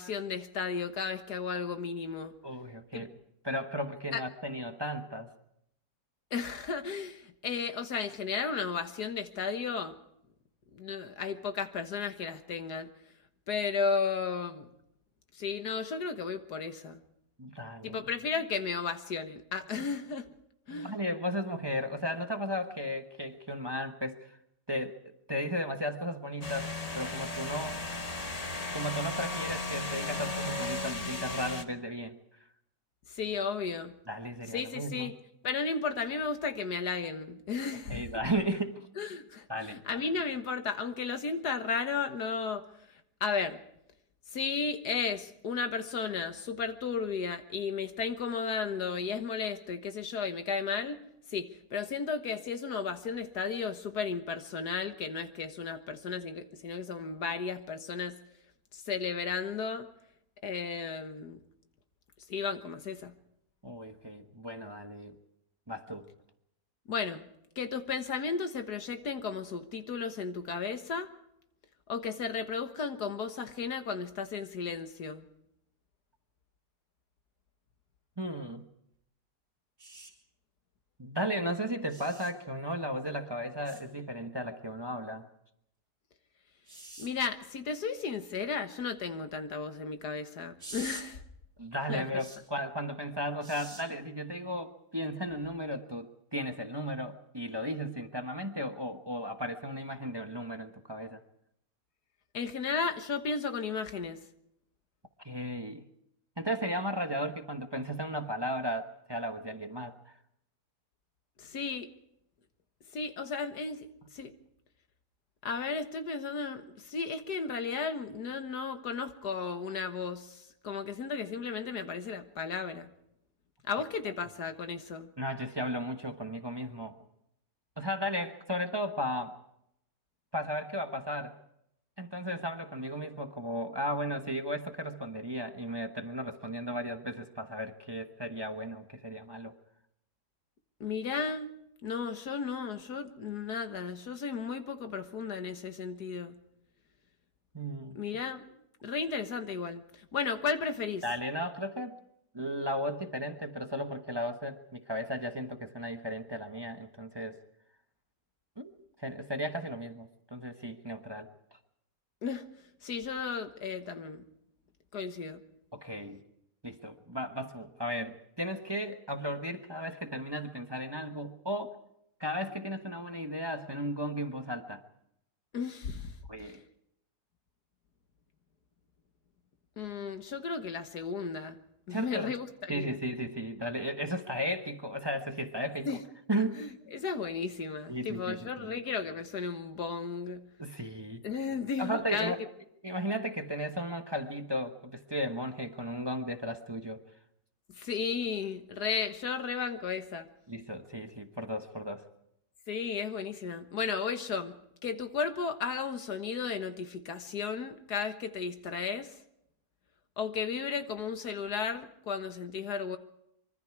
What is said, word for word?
de estadio cada vez que hago algo mínimo. Uy, ok. Pero, pero ¿por qué no has tenido tantas? Eh, o sea, en general una ovación de estadio, no- hay pocas personas que las tengan. Pero sí, no, yo creo que voy por esa. Dale. Tipo, prefiero que me ovacionen. Ah. Vale, vos sos mujer. O sea, ¿no te ha pasado que, que, que un man, pues, te, te dice demasiadas cosas bonitas, pero como tú no, como tú no prefieres que te diga esas cosas bonitas, digas raro en vez de bien? Sí, obvio. Dale, sería Sí, lo sí, mismo. sí. Pero no importa, a mí me gusta que me halaguen. Ok, dale. Dale. A mí no me importa, aunque lo sienta raro, no. A ver, si es una persona súper turbia y me está incomodando y es molesto y qué sé yo y me cae mal, sí. Pero siento que si es una ovación de estadio súper impersonal, que no es que es una persona, sino que son varias personas celebrando, eh, sí, van como es esa. Uy, ok. Bueno, dale. Vas tú. Bueno, que tus pensamientos se proyecten como subtítulos en tu cabeza o que se reproduzcan con voz ajena cuando estás en silencio. Hmm. Dale, no sé si te pasa que uno, la voz de la cabeza es diferente a la que uno habla. Mira, si te soy sincera, yo no tengo tanta voz en mi cabeza. Dale, La pero verdad. cua- cuando pensás, o sea, dale, si yo te digo, piensa en un número, tú tienes el número y lo dices internamente o, o aparece una imagen de un número en tu cabeza. En general, yo pienso con imágenes. Ok. Entonces sería más rayador que cuando pensás en una palabra sea la voz de alguien más. Sí, sí, o sea, en- sí. A ver, estoy pensando en... Sí, es que en realidad no, no conozco una voz. Como que siento que simplemente me aparece la palabra. ¿A vos qué te pasa con eso? No, yo sí hablo mucho conmigo mismo. O sea, dale, sobre todo para saber qué va a pasar. Entonces hablo conmigo mismo como, ah, bueno, si digo esto, ¿qué respondería? Y me termino respondiendo varias veces para saber qué sería bueno, qué sería malo. Mirá, no, yo no, yo nada, yo soy muy poco profunda en ese sentido. Mm. Mirá, re interesante igual. Bueno, ¿cuál preferís? Dale, no, creo que la voz diferente, pero solo porque la voz de mi cabeza ya siento que suena diferente a la mía. Entonces, mm, ser- sería casi lo mismo. Entonces, sí, neutral. Sí, yo eh, también coincido. Ok, listo. Va, vas tú. A ver, tienes que aplaudir cada vez que terminas de pensar en algo o cada vez que tienes una buena idea, suena un gong en voz alta. Oye, Mm, yo creo que la segunda. Me re ¿cierto? Sí, sí, gustaría. sí, sí, sí. Dale, e- eso está épico. O sea, eso sí está épico. Esa es buenísima. Sí, sí, Tipo, sí, sí, yo re sí. quiero que me suene un bong. Sí. Tipo, Aparte, cada vez ima- que... imagínate que tenés a un calvito vestido de monje con un gong detrás tuyo. Sí, re, yo re banco esa. Listo, sí, sí, por dos, por dos. Sí, es buenísima. Bueno, voy yo. Que tu cuerpo haga un sonido de notificación cada vez que te distraes o que vibre como un celular cuando sentís vergüenza.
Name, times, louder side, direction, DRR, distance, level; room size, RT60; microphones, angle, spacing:
voice 1, 0.0-2.3 2.9-3.1 4.1-4.2 6.3-10.0 10.7-12.9 13.5-14.7 15.3-17.0 17.8-20.3 20.7-21.0 33.1-33.9 34.5-35.1 35.4-38.1 39.0-42.6 43.2-43.6 44.3-51.0 51.3-58.2 58.7-59.9 60.4-61.4 62.3-63.1 66.9-67.3 67.6-71.1 71.9-75.3 87.0-91.2 91.9-92.1 102.3-104.2 111.4-111.9 112.9-113.9 114.1-114.3 115.4-122.9 123.7-125.1 140.8-141.5 141.8-146.3 148.0-148.4 148.8-151.0 162.2-162.4 162.8-164.2 164.9-165.4 175.5-176.1 176.4-176.6 179.8-181.6 181.9-183.0 185.9-186.0 186.6-190.4 191.2-192.3 197.8-200.3 202.7-204.6 204.8-209.2 210.2-213.0, left 5 dB, 85° left, 8 dB, 1.9 m, -34 dB
voice 2, 2.4-3.1 3.4-5.3 17.4-18.0 20.7-24.4 24.7-27.8 28.6-32.2 34.1-35.1 37.9-38.9 39.5-39.8 63.6-65.1 65.7-66.1 78.2-78.6 81.0-85.3 91.6-101.2 105.2-105.8 106.4-110.1 125.2-126.9 127.8-129.3 130.3-131.4 132.0-139.5 147.5-148.0 151.0-152.0 152.3-157.4 158.6-158.7 159.0-161.3 165.7-166.2 166.6-171.8 172.2-174.8 176.3-176.6 181.9-182.3 182.7-185.9 186.3-186.6 187.9-188.7 190.6-191.2 191.8-192.4 192.8-197.0 200.5-202.0, equal, 20° right, 6 dB, 1.1 m, -35 dB
sound 1, 26.4-31.6, left 2 dB, 25° left, 1.3 m, -36 dB
sound 2, 79.8-80.1 81.9-82.3 83.6-83.8 86.7-87.1 90.6-91.0 92.2-92.4 93.4-93.8 95.3-95.5, right 2 dB, 45° right, 4.5 m, -46 dB
24.5 x 24.0 x 4.8 m, 0.77 s
omnidirectional pair, 1.7 m